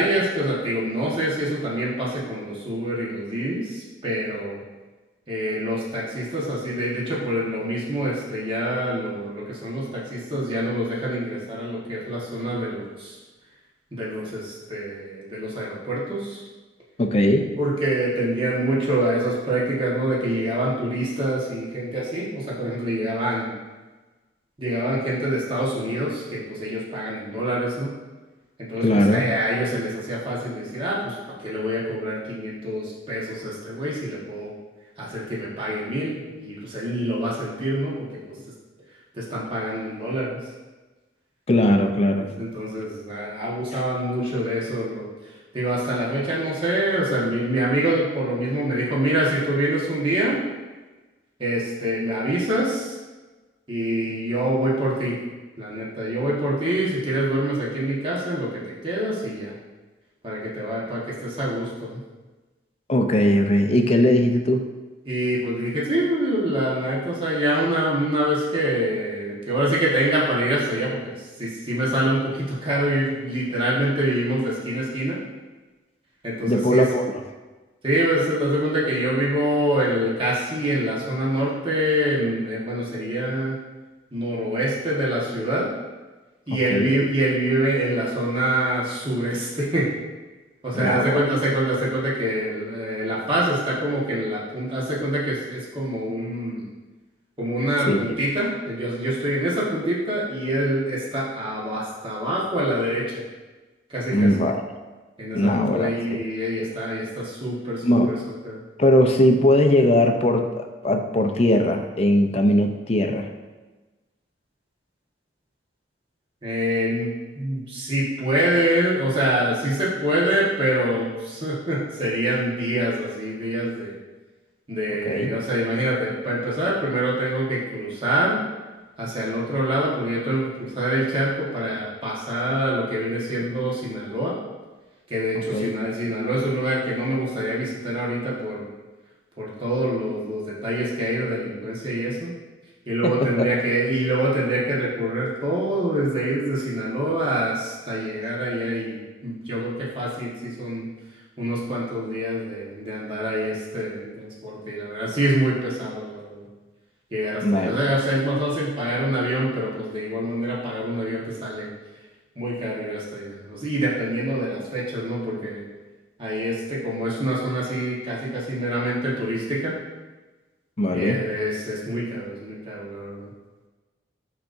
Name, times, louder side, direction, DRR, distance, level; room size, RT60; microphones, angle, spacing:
voice 1, 0.0-4.6 5.3-13.2 13.9-16.4 17.6-23.5 24.6-27.9 28.6-34.5 35.0-38.4 39.1-40.4 42.1-50.4 51.4-53.0 53.7-55.2 55.6-59.5 60.2-62.0 65.0-75.2 76.2-76.9 77.8-83.6 84.1-85.7 86.5-89.9 90.6-96.6 97.4-103.1 103.9-104.5 105.2-108.2 108.4-108.6 116.4-124.0 124.7-128.4 129.0-134.3 135.1-138.7 139.4-142.3 142.9-150.9 151.4-156.5 157.1-161.7 162.3-165.7 166.2-169.7 170.9-173.3, right 1 dB, 30° right, -5 dB, 1.3 m, -25 dB
voice 2, 17.0-17.5 28.8-29.2 41.5-42.3 62.9-64.6 76.5-77.0 86.7-86.9 90.7-91.2 97.9-98.0 104.1-104.6 105.3-105.9 107.8-108.1 108.8-113.3 125.1-125.3 135.5-135.7 143.0-143.5 157.4-157.7 170.8-171.2, left 1 dB, 35° left, 5 dB, 0.5 m, -19 dB
11.5 x 4.0 x 2.6 m, 1.2 s
head